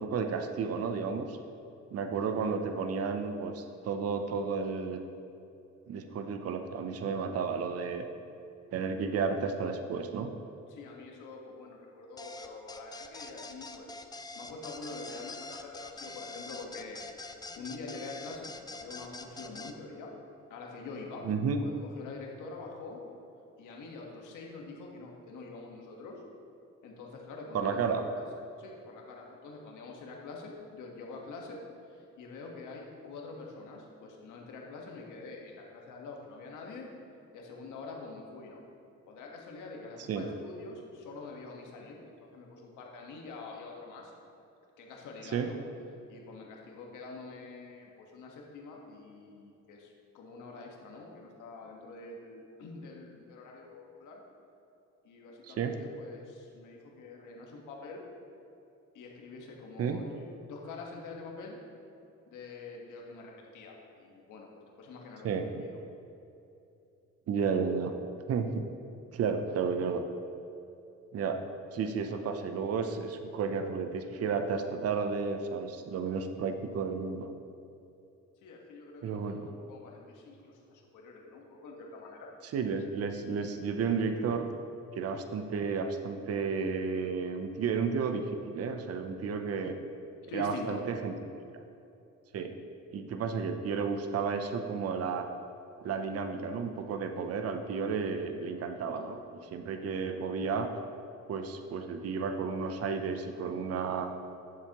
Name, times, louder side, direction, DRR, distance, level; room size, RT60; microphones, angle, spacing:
voice 1, 0.0-1.4 1.9-5.0 5.9-8.1 8.7-10.3 21.2-21.6 27.5-28.0 40.1-40.2 45.3-45.5 55.5-55.8 59.8-60.0 65.2-65.5 67.3-67.9 68.3-68.7 69.1-70.0 71.1-71.4 71.7-77.3 79.0-79.5 82.5-84.5 84.9-89.8 90.3-91.1 92.3-92.5 92.9-95.3 95.8-99.2 99.5-100.7 101.3-104.1, right 5 dB, 55° right, 6 dB, 0.7 m, -32 dB
voice 2, 10.7-13.9 14.3-17.0 17.6-20.1 20.5-21.2 21.6-23.0 23.6-26.2 26.8-31.6 31.9-36.9 37.3-38.6 39.1-44.1 44.8-45.6 46.1-54.2 55.0-58.0 58.9-61.6 62.3-64.5 64.8-65.7 78.4-82.3 90.2-90.8, left 3 dB, 85° left, 0 dB, 1.5 m, -46 dB
sound 1, 12.2-19.7, left 3 dB, 15° left, 0.4 m, -44 dB
10.5 x 7.4 x 3.0 m, 2.7 s
cardioid pair, 90°, 30 cm